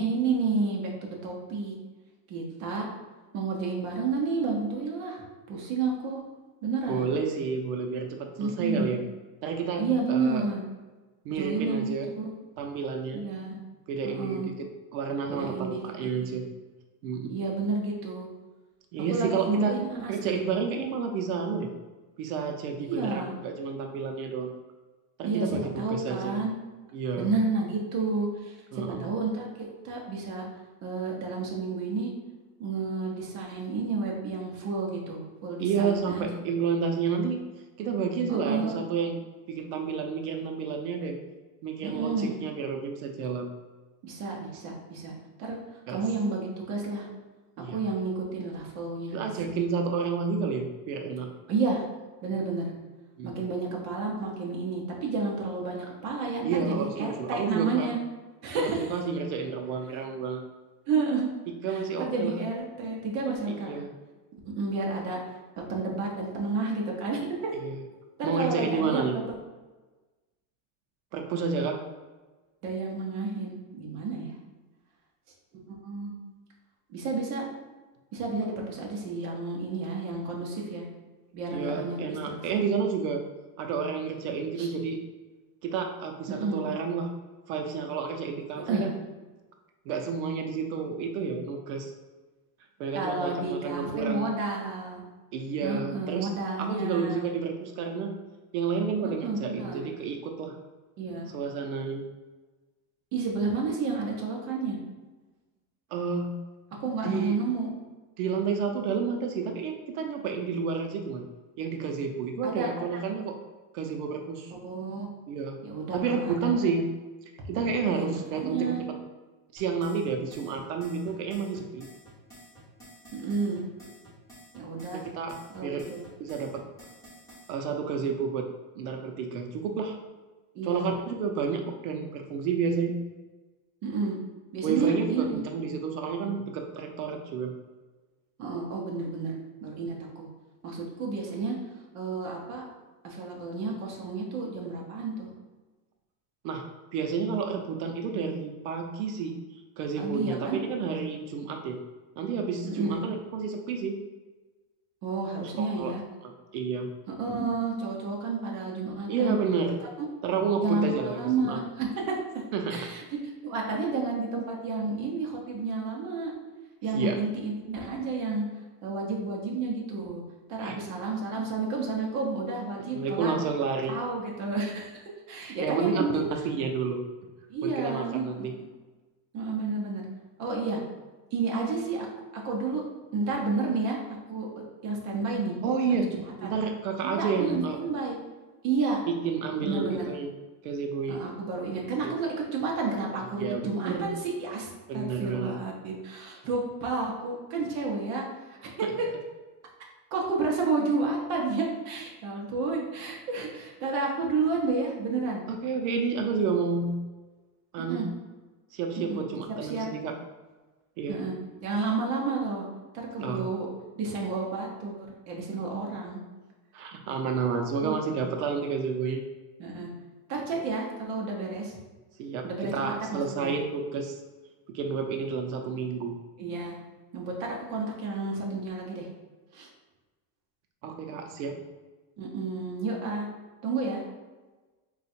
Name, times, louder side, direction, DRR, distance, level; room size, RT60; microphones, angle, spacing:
voice 1, 0.0-1.7 2.3-2.9 3.3-6.2 6.6-7.1 8.4-9.0 9.8-10.7 11.3-12.3 13.1-13.6 14.0-14.5 15.3-16.4 17.3-18.3 19.1-20.4 22.8-23.3 25.2-26.5 27.1-30.4 30.8-32.1 32.6-36.3 38.3-38.8 41.8-42.4 44.0-45.1 45.4-45.6 45.9-47.1 47.7-49.2 49.4-49.5 51.5-51.8 52.2-52.7 53.2-58.0 58.4-58.9 60.9-61.3 61.7-63.8 64.4-65.3 65.7-67.3 68.2-69.2 72.6-74.3 75.7-76.1 76.9-77.4 78.1-80.8 81.3-82.6 84.6-84.7 86.3-86.6 88.7-88.9 92.9-95.0 95.6-97.3 99.0-99.8 101.0-101.2 103.1-104.8 106.8-107.7 112.4-112.7 114.6-115.1 115.6-116.5 117.9-118.8 123.1-123.6 124.5-125.0 125.5-126.0 130.5-130.8 133.8-134.2 134.5-135.4 138.4-139.3 139.6-140.3 140.6-141.5 141.9-142.6 143.0-145.3 150.0-150.6 152.6-153.0 155.0-156.0 157.1-159.3 160.6-162.2 162.7-163.0 163.4-166.3 166.8-168.4 168.8-170.2 170.5-173.3 173.9-176.3 177.5-178.6 179.3-180.1 180.4-180.8 181.3-182.1 182.3-182.8 183.1-184.0 184.3-184.5 184.8-185.5 185.9-186.5 187.0-188.2 188.6-189.0 189.6-190.2 191.1-199.1 200.1-205.4 206.4-206.5 207.9-208.1 209.0-209.2 209.6-209.9 211.1-212.7 212.9-213.7 214.0-216.2 217.8-218.2 219.6-219.9 220.3-221.8 222.4-223.6 226.4-226.8 227.1-229.1 229.5-229.7 232.2-233.3 233.6-234.0, right 4 dB, 40° right, -2 dB, 0.8 m, -31 dB
voice 2, 6.9-9.0 9.4-10.4 11.2-12.1 12.6-13.2 13.9-14.7 14.9-16.4 17.0-17.3 18.9-19.8 20.1-21.7 22.2-24.5 25.2-26.4 26.9-27.3 28.7-29.1 35.6-37.4 37.8-39.2 39.5-41.2 41.6-43.5 45.9-46.0 47.6-47.8 49.1-51.3 53.2-53.4 56.4-57.9 58.6-60.4 61.6-62.4 63.5-63.9 67.5-67.8 68.2-69.2 71.1-71.8 81.5-83.2 83.6-85.0 85.6-87.1 87.5-89.0 89.8-91.9 92.8-94.3 95.3-96.3 96.6-98.1 98.5-100.6 101.3-102.0 105.9-106.3 107.0-107.4 108.2-111.2 111.6-113.4 113.7-114.5 115.3-115.6 115.9-116.9 117.5-118.7 119.5-121.9 124.9-125.4 125.6-125.8 126.2-126.6 127.5-128.5 128.8-130.0 130.6-132.9 134.6-137.5 146.4-146.6 146.9-149.4 149.8-151.8 152.2-154.0 155.3-155.9 156.2-156.9 159.1-159.8 160.2-161.6 162.5-162.9 166.9-167.2 170.6-170.8 172.8-174.0 175.4-176.0 176.3-177.0 177.6-178.5 185.6-186.1 186.4-187.8 189.1-190.3 190.6-191.2 192.0-192.1 193.4-194.1 194.9-195.6 205.5-207.0 207.7-208.1 208.7-210.1 211.0-211.2 213.2-213.5 216.7-219.2 222.2-224.2 224.7-226.2 230.8-231.6, right 5 dB, 80° right, 4 dB, 0.7 m, -30 dB
sound 1, 119.6-127.5, right 1 dB, 5° left, 1.4 m, -51 dB
3.6 x 2.4 x 4.2 m, 1.2 s
cardioid pair, 175°, 43 cm